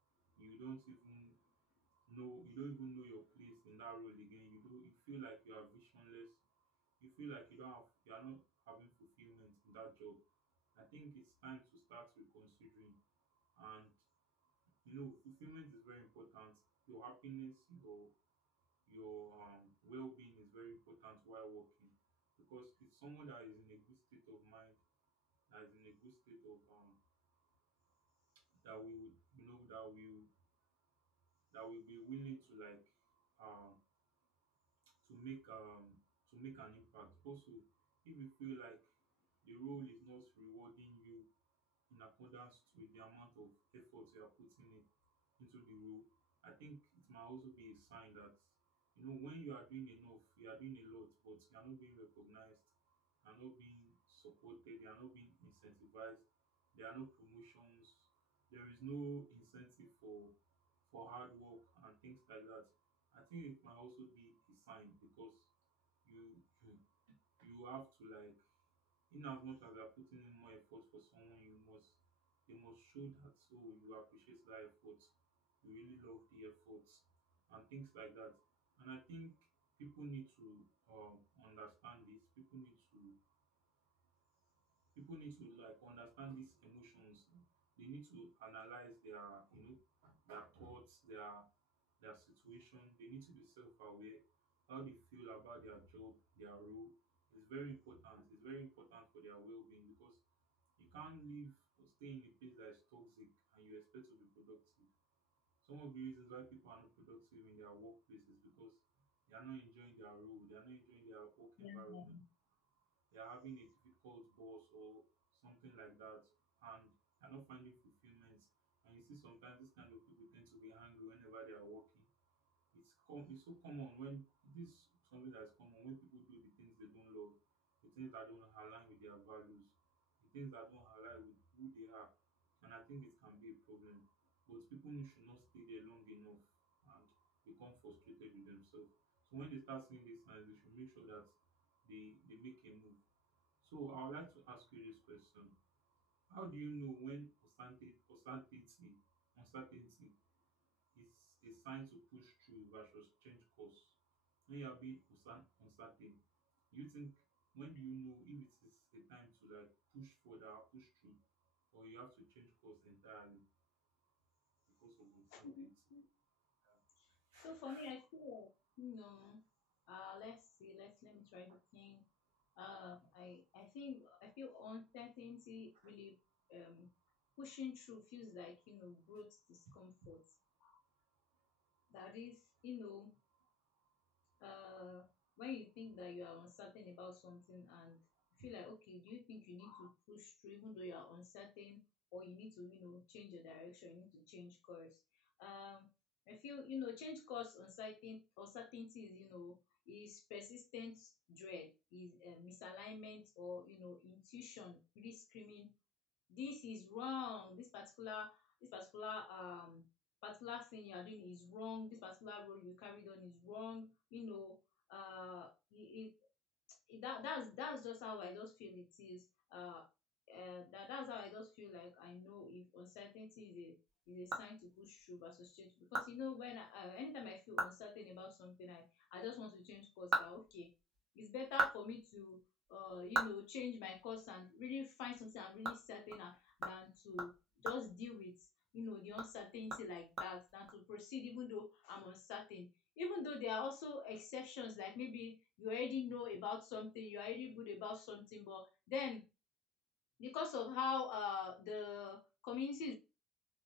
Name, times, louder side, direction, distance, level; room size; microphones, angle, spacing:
voice 1, 0.4-1.3 2.1-6.3 7.0-8.4 8.7-10.2 10.8-11.6 11.9-13.0 13.6-13.9 14.9-16.6 16.9-18.1 18.9-21.9 22.5-23.8 24.1-24.7 25.5-27.0 28.6-30.3 31.5-32.8 33.4-33.8 35.1-36.0 36.3-37.6 38.0-38.8 39.4-41.2 41.9-44.8 45.4-46.0 46.4-46.8 47.1-48.3 49.0-52.6 53.2-56.2 56.7-57.9 58.5-60.3 60.9-62.6 63.1-64.3 64.7-65.3 66.1-66.8 67.4-68.4 69.1-71.9 72.5-75.0 75.6-77.0 77.5-78.4 78.8-79.4 79.8-83.2 85.0-87.4 87.8-91.4 92.0-94.2 94.7-96.9 97.3-100.1 100.8-101.5 101.8-104.9 105.7-108.7 109.3-112.1 113.1-113.7 114.0-115.0 115.4-116.2 116.6-116.9 117.2-118.4 118.8-122.0 122.7-122.8 123.1-124.8 125.1-127.3 127.8-129.6 130.3-132.1 132.6-134.0 134.5-136.4 136.8-137.1 137.5-138.9 139.3-141.3 141.9-143.0 143.7-145.5 146.3-147.3 147.6-149.0 149.4-150.1 151.0-151.1 151.4-153.8 154.5-156.2 156.7-157.1 157.5-158.5 158.9-161.2 161.7-163.4 164.8-165.7 167.3-167.9 175.8-175.9, right 4 dB, 70° right, 0.9 m, -53 dB
voice 2, 111.6-112.2 165.3-166.0 167.4-168.5 168.8-169.4 169.9-172.0 172.6-176.1 176.5-176.9 177.4-179.3 179.8-180.2 181.9-182.3 182.6-183.1 184.4-185.1 185.4-188.0 188.4-191.8 192.1-194.9 195.4-195.9 196.3-199.5 199.9-205.7 206.3-208.3 208.7-209.8 210.2-214.6 214.9-216.1 216.9-219.2 219.5-219.9 220.3-223.8 224.1-228.8 229.1-230.7 231.2-232.4 232.7-237.3 237.6-238.3 238.7-242.7 243.0-249.2 250.2-252.9, left 5 dB, 65° left, 0.8 m, -47 dB
sound 1, 223.9-225.0 225.4-225.5 225.9-226.1 226.4-226.5 226.9-227.0 227.4-227.8 228.1-228.2 229.7-231.0 231.4-234.3 234.6-234.8 235.1-238.7 239.1-240.7, right 2 dB, 50° right, 1.1 m, -42 dB
3.8 x 2.7 x 2.8 m
figure-of-eight pair, 50°, 0 cm